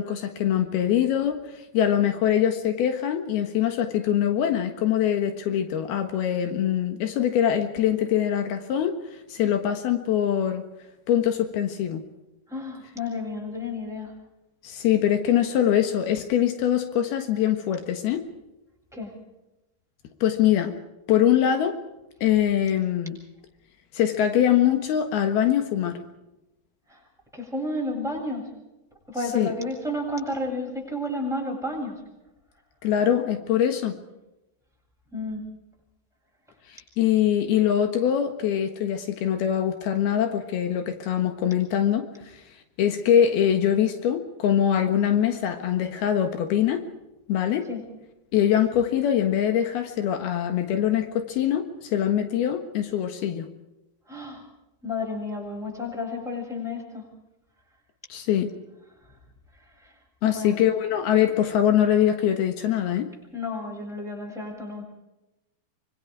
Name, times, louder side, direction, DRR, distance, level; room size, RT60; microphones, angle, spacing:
voice 1, 0.0-10.7 11.1-12.0 14.6-18.2 20.2-20.7 21.1-21.8 22.2-23.2 23.9-26.0 29.4-29.5 32.8-34.0 36.7-42.4 42.8-46.8 47.3-47.7 48.3-53.5 58.1-58.5 60.2-63.1, left 10 dB, 80° left, 7 dB, 3.4 m, -23 dB
voice 2, 12.5-14.1 18.9-19.1 26.9-27.0 27.3-28.5 29.1-32.0 35.1-35.4 47.7-47.8 54.1-54.4 54.8-57.1 59.5-60.6 63.3-64.8, left 2 dB, ahead, 0 dB, 7.7 m, -32 dB
25.0 x 25.0 x 4.8 m, 0.96 s
omnidirectional pair, 4.4 m